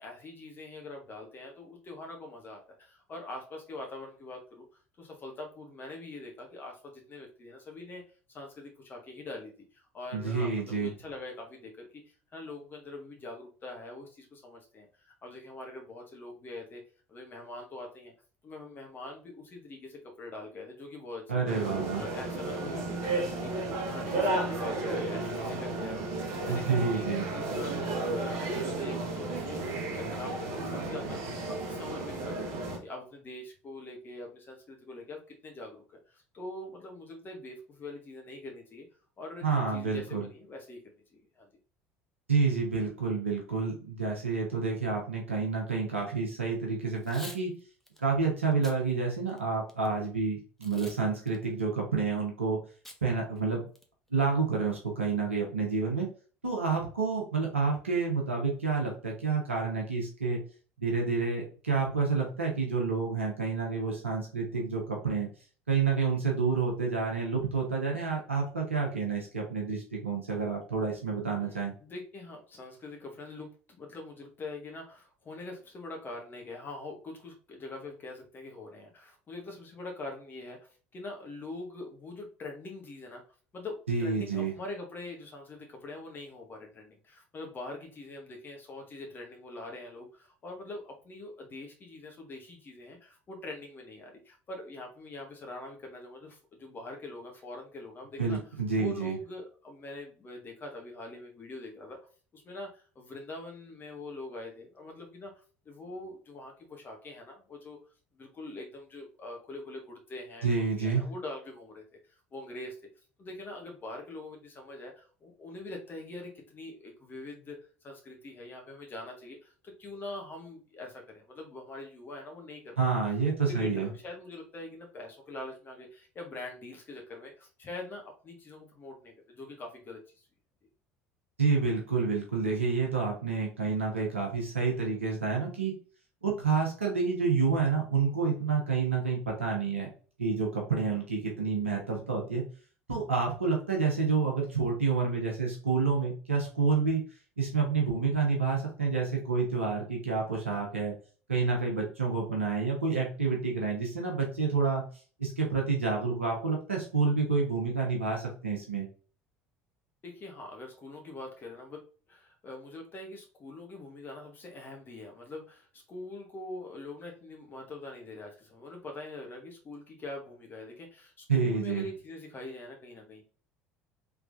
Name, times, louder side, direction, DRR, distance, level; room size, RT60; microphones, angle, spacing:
voice 1, 0.0-16.8 17.1-18.1 18.4-21.5 22.0-32.5 32.8-38.9 39.2-40.8 41.1-41.5 71.4-83.2 83.5-98.4 98.7-102.0 102.3-107.8 108.1-110.5 110.8-112.7 113.2-122.9 123.5-130.0 160.0-161.8 162.1-173.3, left 2 dB, 30° left, 1 dB, 1.1 m, -44 dB
voice 2, 10.1-10.9 21.3-22.0 26.5-27.2 39.4-40.3 42.3-47.5 48.0-52.6 53.0-53.6 54.1-56.1 56.4-60.4 60.8-65.3 65.7-71.7 83.9-84.5 98.2-99.2 110.4-111.1 122.8-123.9 131.4-135.7 136.2-139.9 140.2-142.4 142.9-147.0 147.4-150.9 151.3-154.8 155.2-158.9 171.3-171.8, right 4 dB, 85° right, -1 dB, 0.8 m, -29 dB
sound 1, 21.5-32.8, right 2 dB, 55° right, 1.0 m, -33 dB
Packing tape duct tape / Tearing, 46.9-47.4 47.9-48.0 48.5-48.8 49.3-49.9 50.6-51.0 51.3-51.4 52.8-53.0 53.4-53.5 53.7-54.1, left 1 dB, 5° left, 0.7 m, -46 dB
3.4 x 3.2 x 2.5 m, 0.39 s
figure-of-eight pair, 65°, 7 cm